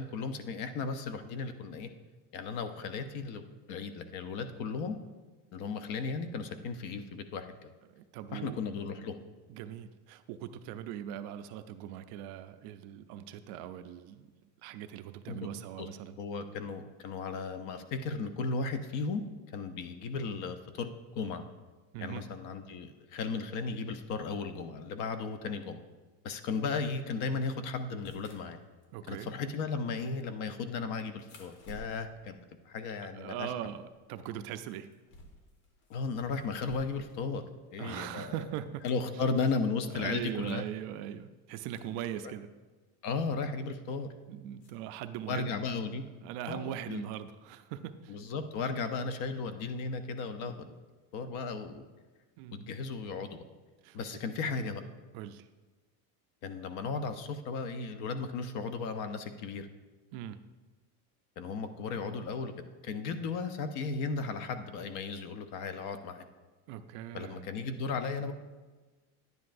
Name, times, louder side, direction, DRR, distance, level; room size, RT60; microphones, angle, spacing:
voice 1, 0.0-1.9 2.3-5.0 5.5-7.7 8.3-9.2 15.3-15.5 15.8-15.9 16.2-19.2 19.5-20.9 21.2-21.4 22.0-25.8 26.2-28.6 29.1-32.4 32.7-33.5 35.9-37.4 37.7-38.4 38.8-40.6 43.0-44.1 45.3-46.0 46.5-47.0 48.1-50.7 51.1-51.8 52.5-53.4 53.9-54.8 56.4-59.7 61.4-62.5 62.8-66.3 67.1-68.3, left 4 dB, 45° left, 9 dB, 0.7 m, -35 dB
voice 2, 8.0-8.6 9.5-14.3 14.6-16.2 21.9-22.3 28.9-29.3 33.0-34.9 37.8-38.8 39.9-42.5 44.3-45.7 46.2-48.2 52.4-52.7 53.8-54.0 55.1-55.5 60.1-60.4 66.7-67.5, right 11 dB, 50° right, 10 dB, 0.5 m, -40 dB
sound 1, 28.0-33.4 33.7-37.3 37.7-37.8 38.6-39.1 39.8-39.9 40.1-40.7 41.5-42.0 43.4-43.5 44.6-44.7, left 1 dB, 80° left, 1.6 m, -56 dB
10.5 x 9.6 x 2.5 m, 1.3 s
cardioid pair, 155°, 42 cm